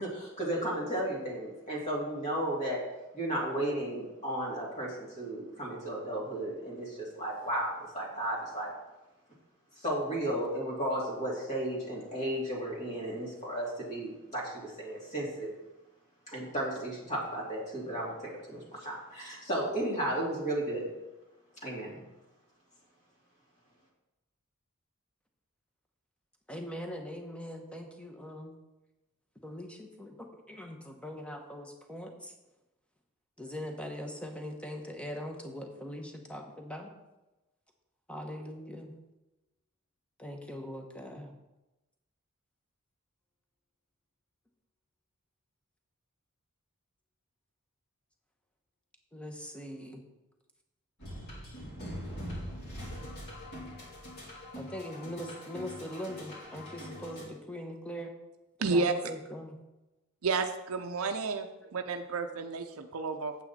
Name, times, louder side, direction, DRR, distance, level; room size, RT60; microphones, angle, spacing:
voice 1, 0.0-2.8 3.1-8.7 9.8-15.5 16.3-18.1 18.5-20.9 21.6-22.0, right 1 dB, 35° left, -4 dB, 2.6 m, -34 dB
voice 2, 26.5-28.5 29.4-32.3 33.4-36.9 38.1-38.9 40.2-41.3 49.1-50.0 54.6-58.1 58.6-59.6, equal, 5° left, 3 dB, 1.1 m, -41 dB
sound 1, 51.0-57.2, equal, 50° left, 3.1 m, -43 dB
voice 3, 58.6-59.1 60.2-63.3, right 4 dB, 70° right, 7 dB, 0.6 m, -31 dB
8.7 x 7.5 x 4.2 m, 1.0 s
head